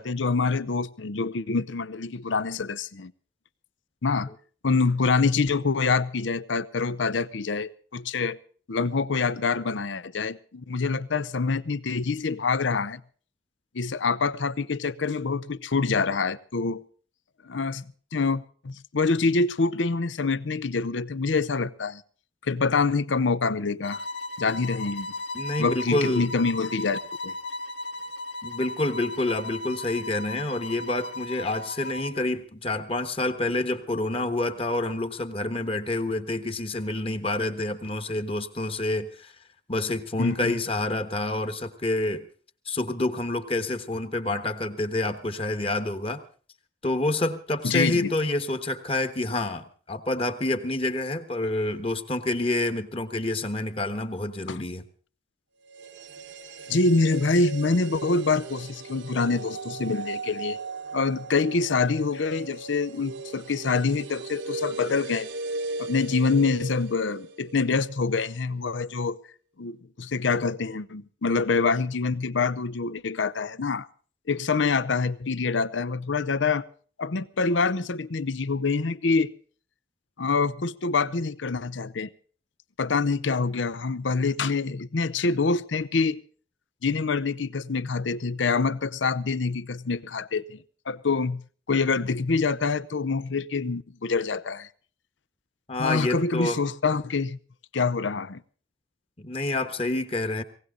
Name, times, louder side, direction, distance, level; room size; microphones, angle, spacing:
voice 1, 0.0-3.1 4.0-4.3 4.6-8.4 8.7-13.0 13.7-16.8 17.4-17.8 18.1-22.0 22.4-24.0 24.4-25.1 25.6-27.3 33.5-33.6 40.2-40.6 47.6-48.1 54.5-54.6 56.7-60.6 60.9-65.3 65.8-69.2 69.6-73.9 74.3-76.6 77.0-79.3 80.2-82.1 82.8-86.2 86.8-91.4 91.7-94.7 95.8-97.4 97.7-98.4, left 4 dB, 90° left, 0.7 m, -26 dB
sound 1, 23.8-32.2, left 2 dB, 70° left, 1.9 m, -36 dB
voice 2, 25.3-26.3 28.4-39.3 39.7-42.3 42.6-46.2 46.8-54.8 95.7-96.6 99.2-100.4, left 2 dB, 30° left, 1.3 m, -28 dB
sound 2, 55.6-67.7 68.0-68.1, right 3 dB, 75° right, 1.2 m, -37 dB
19.0 x 18.0 x 3.8 m
head